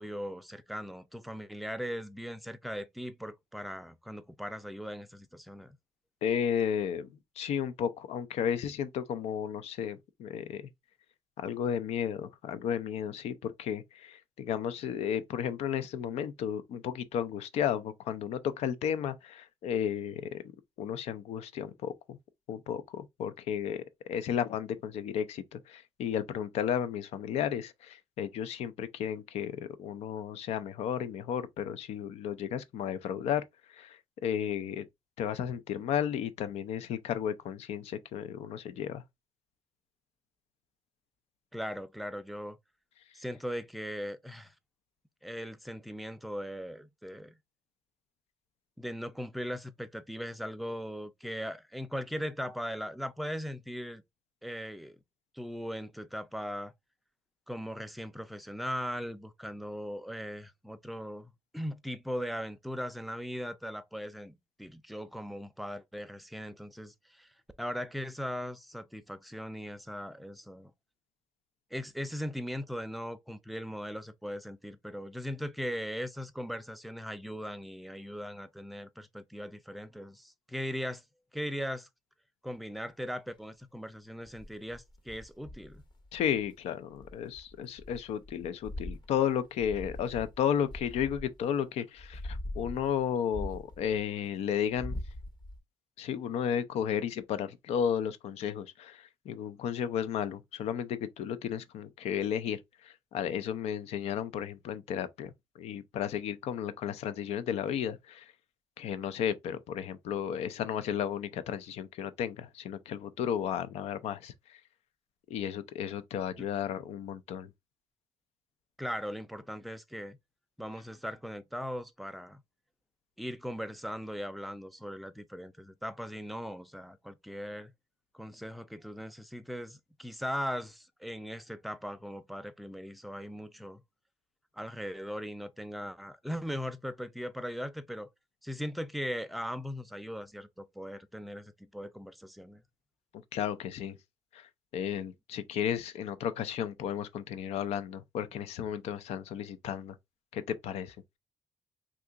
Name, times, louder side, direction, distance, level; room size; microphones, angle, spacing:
voice 1, 0.0-5.7 41.5-42.6 43.1-44.5 45.2-47.3 48.8-54.0 54.4-55.0 55.3-56.7 57.5-67.3 67.6-70.7 71.7-81.0 81.3-81.9 82.4-85.8 116.4-116.5 118.8-120.2 120.6-122.4 123.2-127.7 128.1-133.8 134.5-138.1 138.4-142.6, equal, ahead, 0.4 m, -39 dB
voice 2, 6.2-7.1 7.4-10.6 11.4-20.4 20.8-21.9 22.5-23.8 24.1-33.4 33.8-34.0 34.2-34.9 35.2-39.0 86.1-95.0 96.0-102.6 102.8-108.2 108.8-114.3 115.3-117.5 143.3-144.0 144.3-144.4 144.7-149.9 150.3-150.9, left 9 dB, 85° left, 0.4 m, -33 dB
sound 1, 84.2-86.5 86.9-91.6 92.0-94.3 94.6-95.6, left 1 dB, 45° left, 0.9 m, -42 dB
2.8 x 2.4 x 3.5 m
cardioid pair, 110°, 11 cm